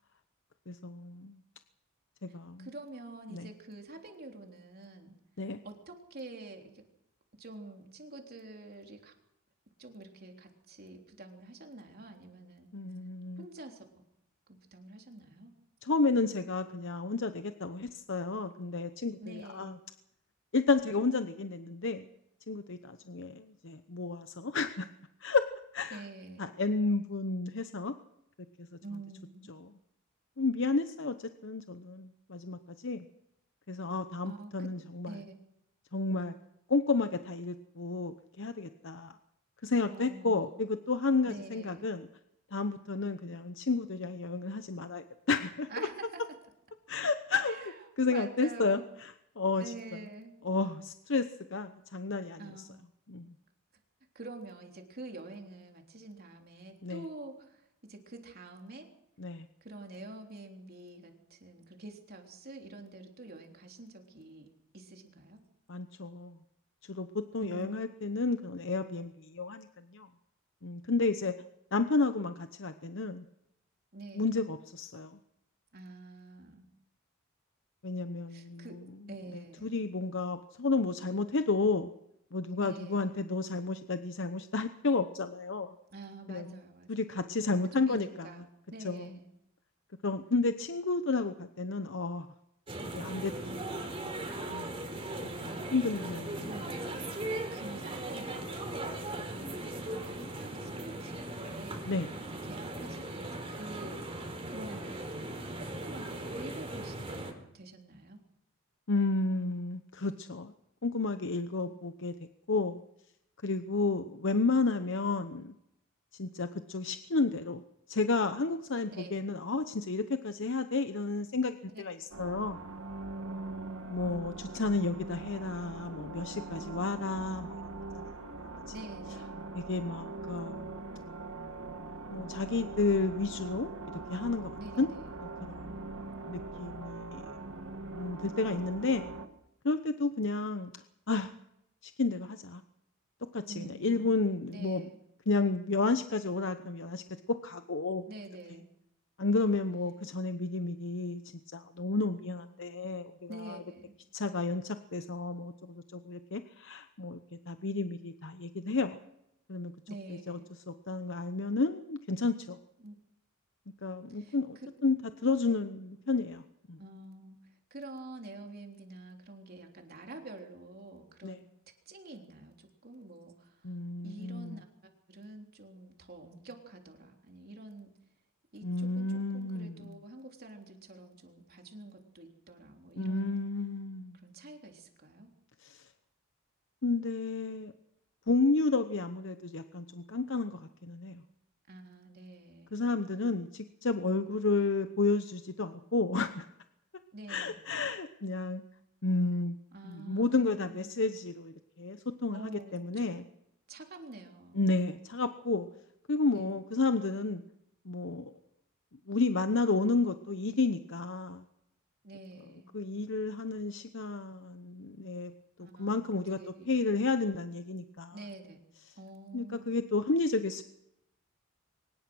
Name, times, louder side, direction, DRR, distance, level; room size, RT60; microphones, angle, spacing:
voice 1, 0.7-1.4 2.2-2.7 3.3-3.5 5.4-5.6 12.7-13.4 15.8-19.7 20.5-22.1 22.5-24.9 25.2-25.4 25.7-26.0 26.4-27.9 29.6-29.7 30.4-33.0 33.7-35.1 35.9-36.4 36.7-39.1 39.6-42.1 42.5-45.7 46.9-47.7 48.0-49.7 50.4-52.5 53.1-53.3 56.8-57.0 59.2-59.5 65.7-66.3 66.9-69.7 69.9-70.1 70.6-71.4 71.7-73.2 74.1-75.2 77.8-78.6 79.6-81.9 82.3-85.7 86.3-86.6 86.9-88.3 88.8-89.2 90.0-92.3 92.8-93.3 94.5-94.7 95.4-96.5 101.9-102.1 108.9-110.5 110.8-112.1 112.5-112.8 113.4-115.5 116.2-117.6 117.9-122.6 123.9-128.5 129.5-130.8 132.1-133.7 134.1-134.9 135.2-135.9 136.3-137.2 137.9-139.1 139.6-141.3 141.8-142.6 143.3-144.9 145.3-147.0 147.3-148.0 149.2-151.2 151.5-153.6 154.1-157.2 157.5-159.0 159.5-159.7 160.3-160.4 160.7-162.6 163.8-165.0 165.2-166.4 166.7-166.8 171.2-171.4 173.6-174.6 178.6-179.9 183.0-184.2 185.6-185.8 186.8-187.7 188.3-191.2 192.7-196.5 197.3-198.6 199.0-199.6 199.8-203.2 204.5-205.7 206.1-207.4 207.8-208.3 209.1-211.4 212.7-215.3 215.8-218.1 219.3-220.6, left 3 dB, 65° left, 9 dB, 0.9 m, -31 dB
voice 2, 2.3-5.2 5.6-6.8 7.4-9.1 9.8-12.7 13.4-14.1 14.5-15.5 19.2-19.8 25.9-26.5 28.8-29.5 34.3-34.7 35.1-35.3 39.9-40.7 41.3-41.9 45.7-46.2 47.4-48.9 49.6-50.3 52.4-52.7 53.2-53.3 54.2-58.9 59.6-64.5 64.7-65.4 67.4-67.7 73.9-74.3 75.7-76.7 78.3-78.8 79.1-79.8 82.6-83.2 85.9-86.9 87.7-89.3 93.4-93.8 95.6-95.7 96.4-97.0 97.5-101.8 102.4-104.0 104.5-107.3 107.5-108.2 111.6-111.7 118.9-119.2 121.7-121.8 126.6-126.8 128.7-129.4 134.6-135.1 143.5-144.2 144.5-145.0 148.1-148.6 153.3-154.0 159.9-160.5 162.8-163.0 164.1-164.7 166.8-167.4 167.7-171.5 171.9-173.7 174.0-174.7 175.1-177.9 178.5-183.3 184.2-185.3 191.7-192.8 197.1-197.6 199.7-200.9 202.3-203.1 203.7-204.6 206.3-206.6 212.0-212.7 215.6-216.8 218.1-218.6 219.0-219.8, right 2 dB, 50° right, 2 dB, 3.6 m, -47 dB
sound 1, 92.7-107.3, right 1 dB, 30° right, 4.3 m, -39 dB
sound 2, 122.1-139.3, right 2 dB, 85° right, 2.0 m, -42 dB
23.5 x 20.0 x 6.3 m, 0.80 s
head